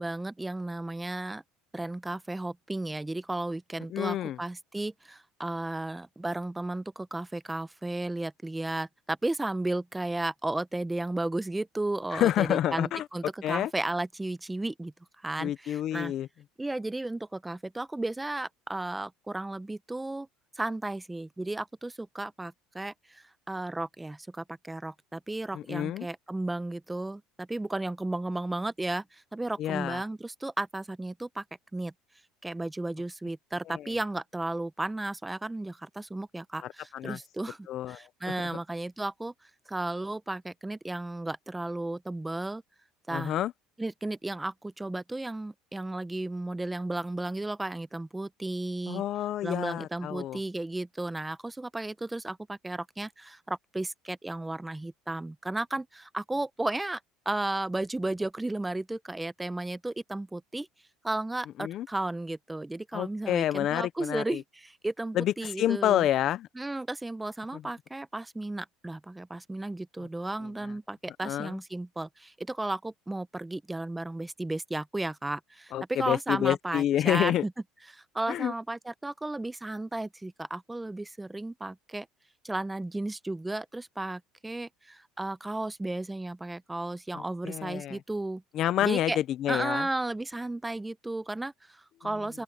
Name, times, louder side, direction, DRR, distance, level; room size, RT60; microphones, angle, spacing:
voice 1, 0.0-1.4 1.7-14.9 15.2-16.1 16.6-20.3 20.6-31.4 31.7-31.9 32.4-39.3 39.7-42.6 43.1-43.3 43.8-49.0 49.4-57.0 57.3-60.7 61.0-66.1 66.6-77.5 77.9-82.1 82.4-88.4 88.8-89.2 89.5-92.4, right 2 dB, 10° right, 0.7 m, -34 dB
voice 2, 3.9-4.4 12.1-13.1 13.4-13.7 15.4-16.3 25.5-26.1 29.6-30.0 33.7-33.9 36.9-37.2 37.7-38.5 43.1-43.5 48.9-50.4 61.6-61.9 62.9-64.4 65.1-66.5 67.5-67.6 71.2-71.6 75.7-77.4 78.3-78.5 87.1-88.0 88.5-89.9, left 12 dB, 50° left, 0.5 m, -28 dB
open air
cardioid pair, 130°, 0 cm